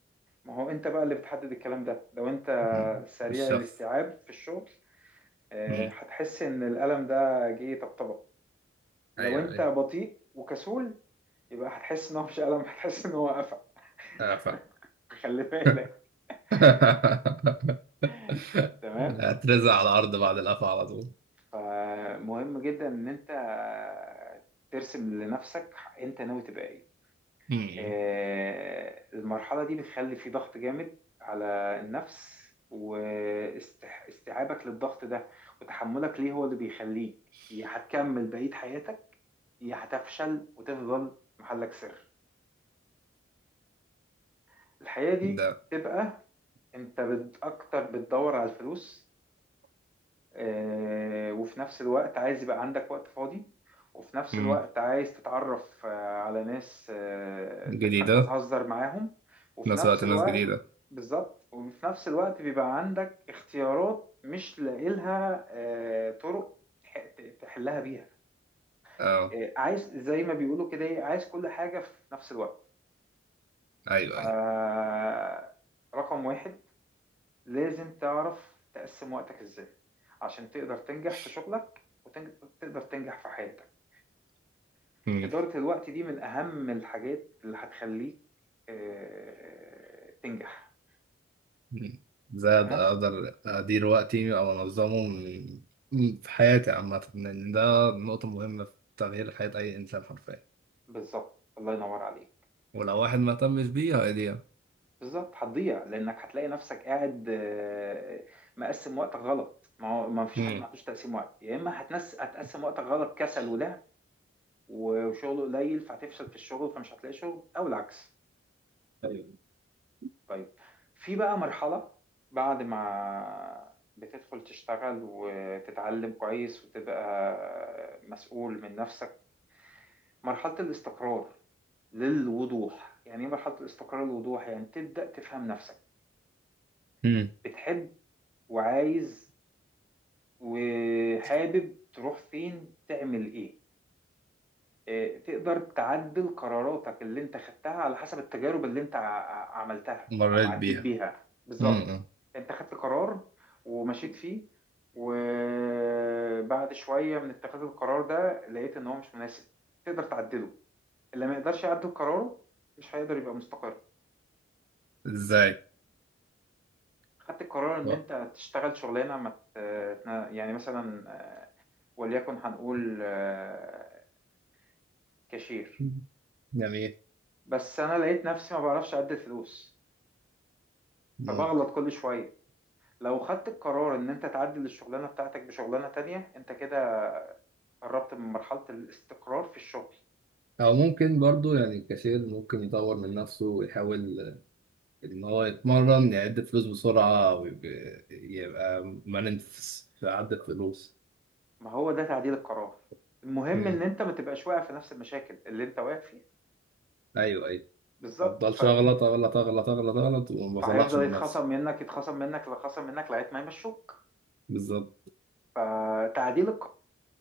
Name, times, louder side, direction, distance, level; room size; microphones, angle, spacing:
voice 1, 0.4-4.7 5.5-8.2 9.2-11.0 11.5-14.6 15.1-15.9 16.3-16.8 18.0-18.4 18.8-19.2 21.5-24.4 24.7-26.8 27.8-30.9 31.2-37.1 37.5-39.0 39.6-41.1 41.4-42.0 44.8-46.2 46.7-49.0 50.3-53.5 53.9-59.1 59.6-60.4 60.9-66.5 66.8-68.1 68.8-69.0 69.3-72.5 74.2-75.5 75.9-76.6 77.5-78.5 78.7-79.7 80.2-81.7 82.1-82.3 82.6-83.5 85.2-88.1 88.7-90.7 92.7-92.8 100.9-101.3 101.6-102.2 105.0-109.5 109.8-113.8 114.7-118.1 120.3-120.7 121.0-121.9 122.3-123.7 124.0-129.1 129.6-129.9 130.2-131.3 131.9-135.7 137.4-137.9 138.5-139.2 140.4-143.5 144.9-150.1 150.3-151.2 151.5-151.8 152.3-153.2 153.7-154.4 155.0-159.4 159.9-160.5 161.1-162.4 162.8-163.8 167.3-171.5 172.0-173.9 175.3-175.7 177.5-179.7 181.3-182.3 183.0-187.3 187.8-189.9 201.6-202.7 203.2-206.2 208.0-208.7 210.6-214.0 215.5-216.7, right 1 dB, 5° right, 0.9 m, -33 dB
voice 2, 3.3-3.6 5.7-5.9 9.2-9.6 14.2-14.5 15.6-15.8 16.5-18.7 19.0-21.1 27.5-27.9 45.4-45.5 54.3-54.6 57.7-58.3 59.7-60.6 69.0-69.3 73.9-74.3 81.1-81.3 85.1-85.3 91.7-92.0 92.3-95.6 95.9-98.7 99.0-100.4 102.7-104.4 110.4-110.6 119.0-119.2 137.0-137.3 150.1-150.8 151.6-152.0 165.0-165.6 167.8-168.0 175.8-176.0 176.5-176.9 181.2-181.4 190.6-194.4 195.0-200.9 203.5-203.7 207.1-207.6 208.2-211.2 214.5-214.9, right 5 dB, 50° right, 0.3 m, -26 dB
6.9 x 4.1 x 4.9 m
head